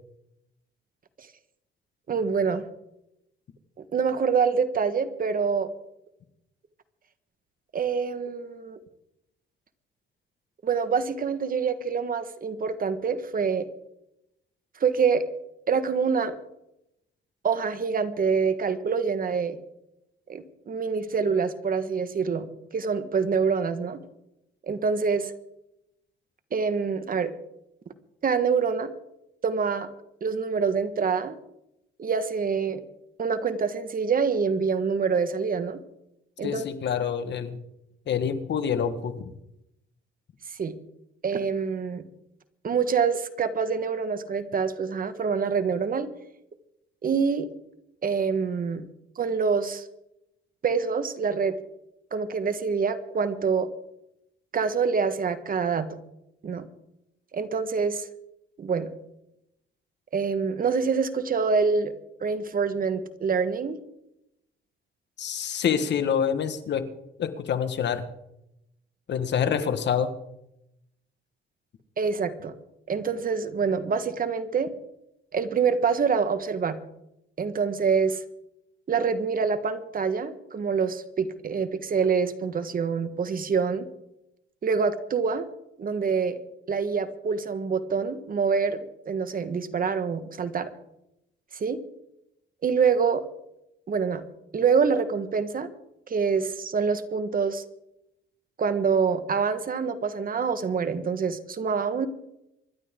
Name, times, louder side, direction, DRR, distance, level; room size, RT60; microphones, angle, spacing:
voice 1, 2.1-2.6 3.8-5.7 7.7-8.8 10.6-13.7 14.8-15.2 15.7-16.4 17.4-19.6 20.3-22.5 22.7-24.0 24.7-25.3 26.5-27.3 28.2-28.9 29.4-29.9 30.2-31.4 32.0-32.8 33.2-35.8 36.4-36.7 40.6-40.7 41.2-42.0 42.6-46.1 47.0-47.5 48.0-48.9 49.2-49.8 50.6-51.5 52.1-53.7 54.5-55.9 56.4-56.7 57.3-58.0 58.6-58.9 60.1-61.9 62.2-63.8 72.0-72.5 72.9-74.7 75.3-76.8 77.4-78.2 78.9-83.9 84.6-85.5 85.8-86.4 86.7-90.7 91.5-91.8 92.6-93.2 93.9-94.3 94.5-95.7 96.1-97.6 98.6-102.1, right 5 dB, 45° right, 10 dB, 1.6 m, -26 dB
voice 2, 36.4-37.6 38.1-39.3 65.2-66.9 67.2-68.0 69.1-70.1, left 7 dB, 60° left, 10 dB, 1.6 m, -26 dB
26.0 x 12.0 x 3.8 m, 0.84 s
cardioid pair, 90°, 20 cm